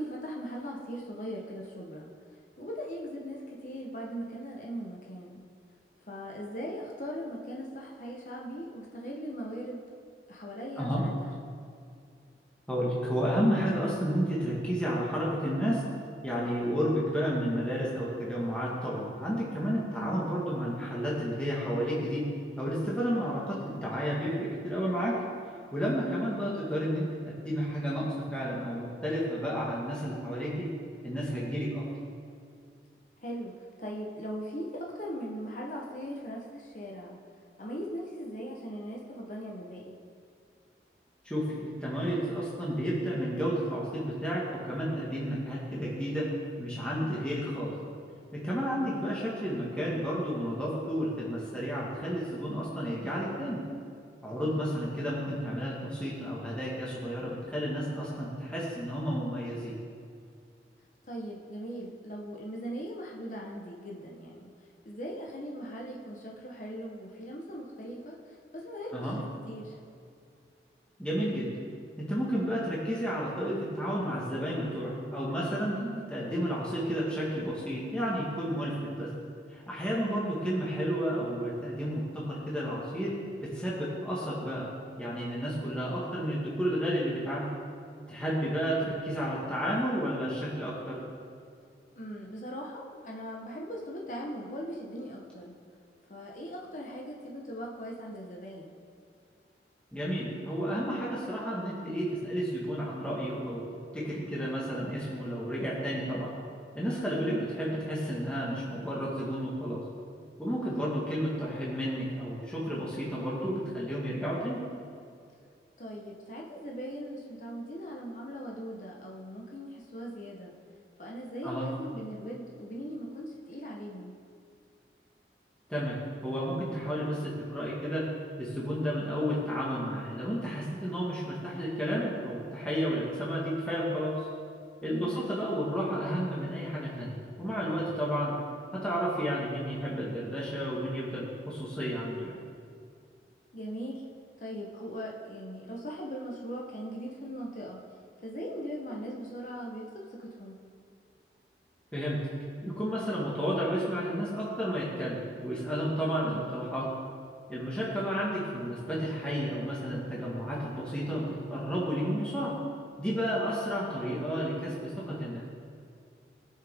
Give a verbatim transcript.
فتح محل عصير صغير كده في شبرا، وبدأ يجذب ناس كتير بعد ما كان قلقان من مكانه. فازاي اختار المكان الصح في أي شعبي واستغل الموارد حواليا عشان أها. انجح؟ هاقول لِك، هو أهم حاجة أصلًا إن أنتِ تركّزي على حركة الناس، يعني وقربِك بقى من المدارس أو التجمعات طبعًا، عندِك كمان التعاون برضه مع المحلات اللي هي حواليكِ دي، أو الاستفادة من علاقات الدعاية بيفرق كتير أوي معاكِ، ولمّا كمان بقى تقدري إن أنتِ تقدّمي حاجة ناقصة فعلًا أو مختلفة بقى عن الناس اللي حواليكِ، الناس هتيجي لِك أكتر. حلو. طيب لو في اكتر من محل عصير في نفس الشارع، اميز نفسي ازاي عشان الناس تفضلني عن الباقي؟ شوفي، التميُّز أصلًا بيبدأ من جودة العصير بتاعِك أو كمان تقديم نكهات كده جديدة مش عند غيرِك خالص. كمان عندِك بقى شكل المكان برضه ونضافته والخدمة السريعة بتخلّي الزبون أصلًا يرجع لِك تاني. عروض مثلًا كده ممكن تعمليها لك بسيطة أو هدايا كده صغيرة بتخلّي الناس أصلًا تحس إن هم مميزين. طيب جميل. لو الميزانية محدودة عندي جدا يعني، ازاي اخلي المحل يكون شكله حلو وفيه لمسة مختلفة بس من غير ما أها. اصرف كتير؟ جميل جدًا. أنتِ ممكن بقى تركّزي على طريقة التعامل مع الزباين بتوعِك، أو مثلًا تقدّمي العصير كده بشكل بسيط، يعني يكون مُلفت بس. أحيانًا برضه كلمة حلوة أو تقديم مبتكر كده للعصير بتسبب أثر بقى، يعني للناس كلّها أكتر من الديكور الغالي اللي بيتعمل. تحبّي بقى تركّزي على التعامل والّا الشكل أكتر؟ امم بصراحة انا بحب اسلوب التعامل هو اللي بيشدني اكتر. فايه اكتر حاجة تسيب انطباع كويس عند الزباين؟ جميل. هو أهم حاجة الصراحة إن أنتِ إيه، تسألي الزبون عن رأيه أو تفتكري كده مثلًا اسمه لو رجع تاني طبعًا. الناس خلي بالِك بتحب تحس إنها مش مجرد زبون وخلاص. وممكن برضه كلمة ترحيب منِّك أو شكر بسيطة برضه بتخلّيهم يرجعوا تاني. طيب ساعات الزباين مش متعودين على معاملة ودودة او ممكن يحسوها زيادة، فانا ازاي أها. اوازن بين الود وبين اني ما اكونش تقيل عليهم؟ تمام. هو ممكن تحاولي بس تقرأي كده الزبون ده من أول تعامل معاه، لو أنتِ حسيتِ إن هو مش مرتاح للكلام أو التحية والابتسامة دي كفاية وخلاص. البساطة بقى والراحة أهم من أي حاجة تانية، ومع الوقت طبعًا هتعرفي يعني مين يحب الدردشة ومين يفضل في الخصوصية عنده يعني. جميل. طيب هو يعني لو صاحب المشروع كان جديد في المنطقة، فازاي يندمج مع الناس بسرعة ويكسب ثقتهم؟ فهمتِك. يكون مثلًا متواضع ويسمع للناس أكتر ما يتكلم، ويسألهم طبعًا عن اقتراحاتهم. المشاركة بقى عندِك في مناسبات الحي أو مثلًا التجمعات البسيطة بتقرّبه ليهم بسرعة، دي بقى أسرع طريقة لكسب ثقة الناس.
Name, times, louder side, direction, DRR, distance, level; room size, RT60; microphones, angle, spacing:
voice 1, 0.0-2.1 2.6-5.4 6.0-9.8 10.3-11.3 19.9-20.3 26.2-26.6 33.2-33.5 33.8-37.2 37.6-39.9 48.6-49.0 54.4-54.5 61.0-64.5 64.8-69.8 75.8-76.1 89.7-90.1 92.0-95.5 96.1-98.7 107.2-107.5 110.6-110.7 115.8-120.5 121.0-124.1 134.9-135.3 143.5-144.0 144.4-147.8 148.2-149.8 150.2-150.5 156.2-156.5, equal, 45° left, -2 dB, 1.1 m, -40 dB
voice 2, 12.7-15.8 16.2-22.2 22.6-25.1 25.7-30.7 31.0-31.8 41.2-46.3 46.6-47.7 48.3-53.6 54.2-59.7 68.9-69.2 71.0-71.5 72.0-75.8 76.1-79.1 79.5-83.1 83.4-84.7 85.0-87.5 88.1-91.0 99.9-103.6 103.9-106.3 106.7-109.8 110.4-114.6 121.4-121.7 125.7-128.0 128.4-134.1 134.8-138.3 138.7-142.4 151.9-152.2 152.6-156.8 157.5-162.6 163.0-165.4, equal, 5° left, -7 dB, 1.7 m, -31 dB
19.0 x 6.6 x 3.6 m, 2.3 s
head